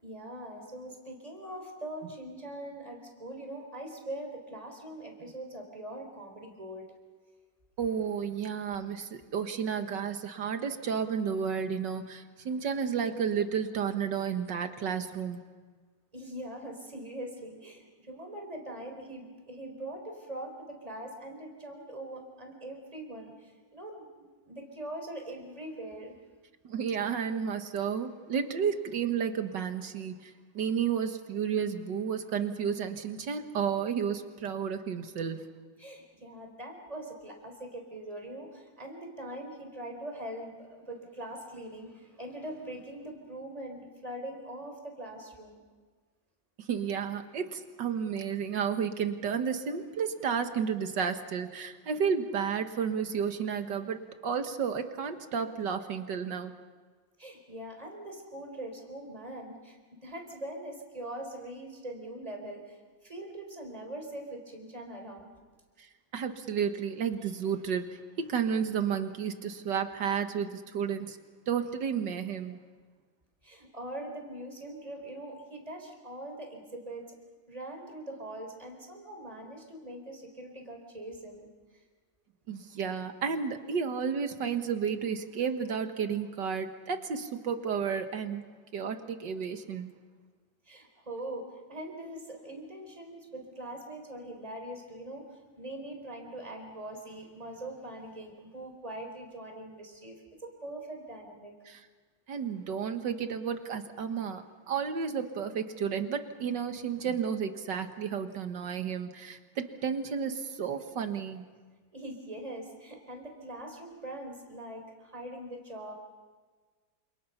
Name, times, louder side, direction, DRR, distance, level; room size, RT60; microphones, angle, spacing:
voice 1, 0.0-6.9 16.1-26.1 35.8-45.6 57.2-65.3 67.2-68.5 73.4-77.2 77.5-81.5 90.7-101.5 111.9-115.9, right 1 dB, 20° right, 3 dB, 4.1 m, -42 dB
voice 2, 7.8-15.4 26.6-35.4 46.6-56.5 65.8-71.2 71.5-72.6 82.5-88.4 88.7-89.9 101.7-101.8 102.3-111.4, right 7 dB, 70° right, 7 dB, 2.1 m, -32 dB
28.0 x 27.5 x 5.6 m, 1.5 s
omnidirectional pair, 2.0 m